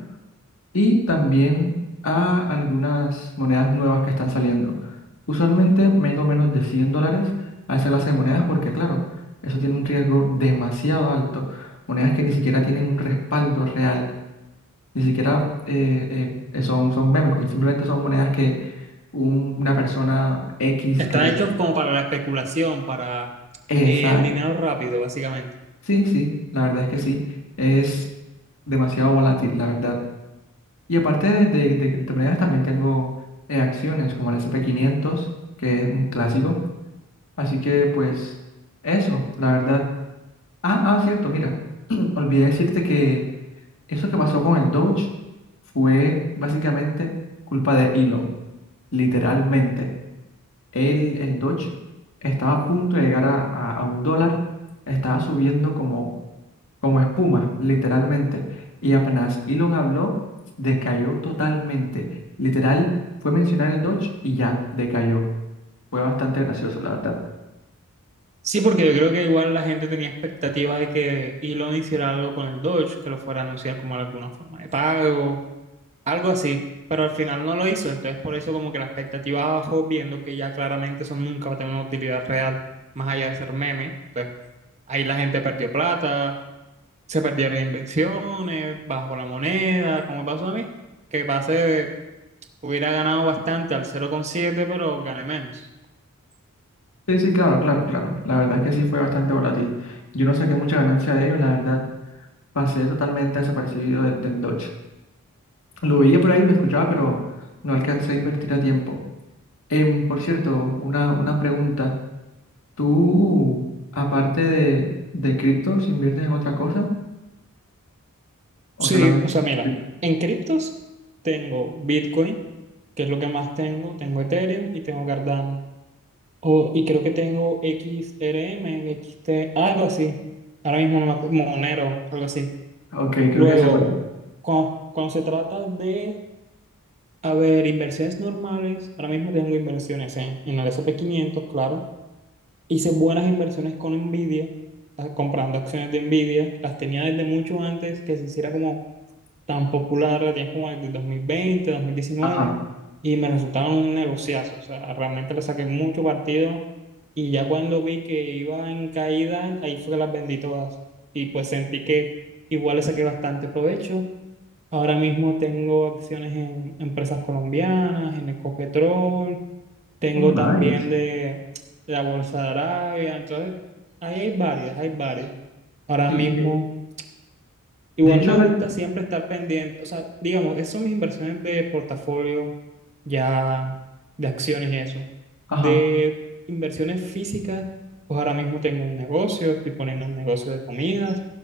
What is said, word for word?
y también a algunas monedas nuevas que están saliendo. Usualmente meto menos de cien dólares a esa clase de monedas porque, claro, eso tiene un riesgo demasiado alto. Monedas que ni siquiera tienen un respaldo real, ni siquiera eh, eh, son, son memes, simplemente son monedas que un- una persona X Están hechos que... como para la especulación, para eh, el Exacto. dinero rápido, básicamente. Sí, sí, la verdad es que sí. Es demasiado volátil, la verdad. Y aparte de, de, de criptomonedas también tengo eh, acciones como el S and P quinientos, que es un clásico. Así que pues eso, la verdad. Ah, ah, cierto, mira. Olvidé decirte que eso que pasó con el Doge fue básicamente culpa de Elon. Literalmente. El, el Doge estaba a punto de llegar a, a- a un dólar, estaba subiendo como, como espuma, literalmente. Y apenas Elon habló, decayó totalmente. Literal, fue mencionar el Doge y ya, decayó. Fue bastante gracioso, la verdad. Sí, porque yo creo que igual la gente tenía expectativas de que Elon hiciera algo con el Doge, que lo fuera a anunciar como alguna forma de pago, algo así, pero al final no lo hizo, entonces por eso como que la expectativa bajó, viendo que ya claramente eso nunca va a tener una utilidad real, más allá de ser meme, pues ahí la gente perdió plata, se perdieron inversiones, bajó la moneda, como pasó a mí, que pase, hubiera ganado bastante al cero coma siete, pero gané menos. Sí, sí, claro, claro, claro. La verdad es que sí fue bastante volátil. Yo no saqué mucha ganancia de ello, la verdad. Pasé totalmente desapercibido del, del Doge. Lo veía por ahí, lo escuchaba, pero no alcancé a invertir a tiempo. Em, por cierto, una, una pregunta. ¿Tú, aparte de, de criptos, inviertes en otra cosa? ¿O Sí, o sea, solamente cripto? mira, en criptos tengo Bitcoin, que es lo que más tengo, tengo Ethereum y tengo Cardano. O- y creo que tengo X R M, X T, algo así. Ahora mismo no me acuerdo, Monero, algo así. Ok, creo que sé cuál es. Luego, cuando, cuando se trata de, a ver, inversiones normales, ahora mismo tengo inversiones en, en el S and P quinientos, claro. Hice buenas inversiones con Nvidia, ah, comprando acciones de Nvidia. Las tenía desde mucho antes que se hiciera como tan popular, la tenía como desde dos mil veinte, dos mil Ajá. diecinueve, y me resultaron un negociazo. O sea, realmente le saqué mucho partido. Y ya cuando vi que iba en caída, ahí fue que las vendí todas. Y pues sentí que igual le saqué bastante provecho. Ahora mismo tengo acciones en empresas colombianas, en Ecopetrol, Oh, tengo también nice. de la Bolsa de Arabia, entonces ahí hay varias, hay varias. Ahora Sí, de, mismo, de igual hecho, me gusta siempre estar pendiente, o sea, digamos, esas son mis inversiones de portafolio, ya de acciones y eso. ajá. De inversiones físicas, pues ahora mismo tengo un negocio, estoy poniendo un negocio de comidas.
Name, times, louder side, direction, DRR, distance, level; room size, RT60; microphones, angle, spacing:
voice 1, 0.7-1.7 2.0-4.7 5.3-7.3 7.7-9.0 9.4-14.1 14.9-18.7 19.1-21.3 23.7-24.2 25.9-27.2 27.6-28.0 28.7-30.0 30.9-33.1 33.5-35.3 35.6-36.6 37.4-38.3 38.8-39.8 40.6-41.5 41.9-43.2 43.9-45.1 45.7-47.1 47.5-48.3 48.9-49.9 50.7-51.7 52.2-54.3 54.9-56.1 56.8-58.4 58.8-60.1 60.6-62.1 62.4-62.9 63.2-65.3 65.9-67.1 97.1-101.8 102.5-104.7 105.8-107.2 107.6-109.0 109.7-111.9 112.8-113.7 113.9-116.9 118.8-119.2 132.9-133.9 152.3-152.5 170.2-170.7 176.1-176.5 178.0-178.5 185.5-185.8, equal, 65° left, 1 dB, 2.0 m, -21 dB
voice 2, 21.0-23.3 23.8-25.5 68.4-75.4 76.1-82.6 82.9-84.3 84.9-86.4 87.1-90.7 91.1-91.9 92.6-95.7 118.8-119.7 120.0-120.7 121.2-122.4 123.0-125.6 126.4-129.0 129.2-130.2 130.6-132.5 133.3-133.8 134.4-136.1 137.2-141.8 142.7-144.5 145.0-148.8 149.5-152.5 153.0-156.6 157.2-160.7 161.1-162.1 162.5-164.1 164.7-169.4 170.0-171.4 171.9-173.5 174.0-175.3 175.9-176.6 178.0-182.5 183.1-183.8 184.2-185.0 185.5-186.1 186.5-187.7 188.1-191.2, right 2 dB, 30° right, 4 dB, 1.0 m, -24 dB
15.5 x 11.0 x 2.7 m, 0.99 s
head